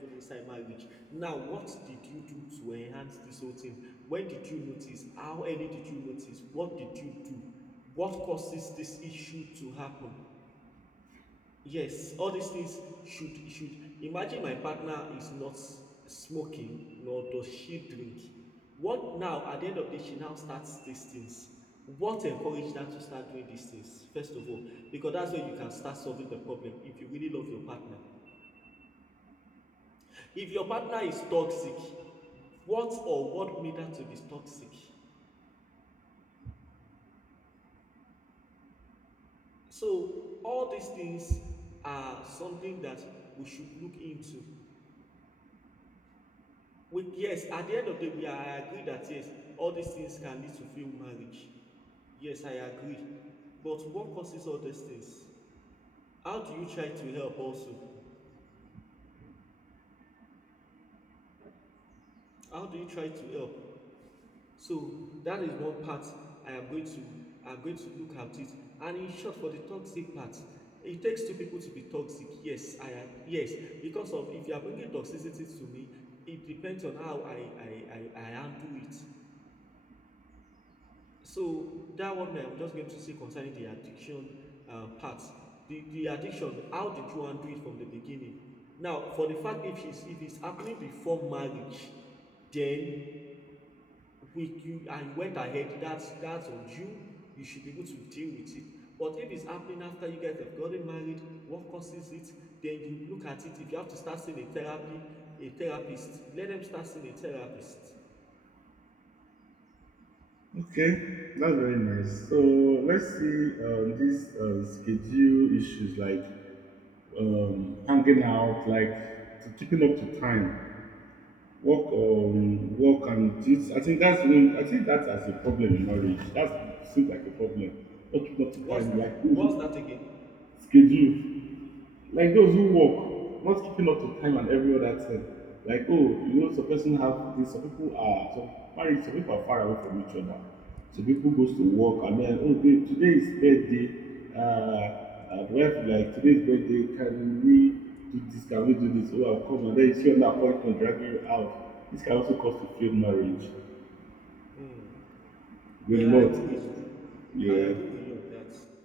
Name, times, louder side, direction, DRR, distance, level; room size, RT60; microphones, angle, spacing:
voice 1, 0.0-7.4 7.9-10.1 11.6-12.8 13.1-15.8 16.1-18.3 18.8-21.5 21.9-28.0 30.1-31.9 32.4-34.9 39.7-40.1 40.4-41.4 41.8-43.0 43.3-44.6 46.9-49.3 49.6-51.5 52.2-53.0 53.6-55.1 56.2-58.3 62.5-63.5 64.6-66.1 66.4-67.1 67.4-68.5 68.8-70.4 70.8-75.9 76.3-79.0 81.2-81.7 81.9-84.3 84.7-85.3 85.7-88.3 88.8-91.9 92.5-92.9 94.3-97.0 97.4-98.7 99.0-101.2 101.5-102.2 102.6-105.0 105.4-107.7 117.1-117.4 128.6-128.9 129.3-130.0 154.5-154.9 155.9-156.9 157.5-158.7, equal, ahead, 2 dB, 3.8 m, -39 dB
voice 2, 110.5-111.1 111.4-116.2 117.1-118.9 119.6-120.5 121.6-126.6 127.0-127.7 128.1-129.5 130.7-131.2 132.1-133.1 133.4-135.2 135.6-138.5 138.8-140.4 141.0-143.9 144.3-145.0 145.3-147.7 148.1-151.5 151.9-153.4 155.9-156.4 157.3-157.8, right 3 dB, 50° right, 5 dB, 1.0 m, -24 dB
27.0 x 23.5 x 6.7 m, 2.3 s
wide cardioid pair, 55°, 17 cm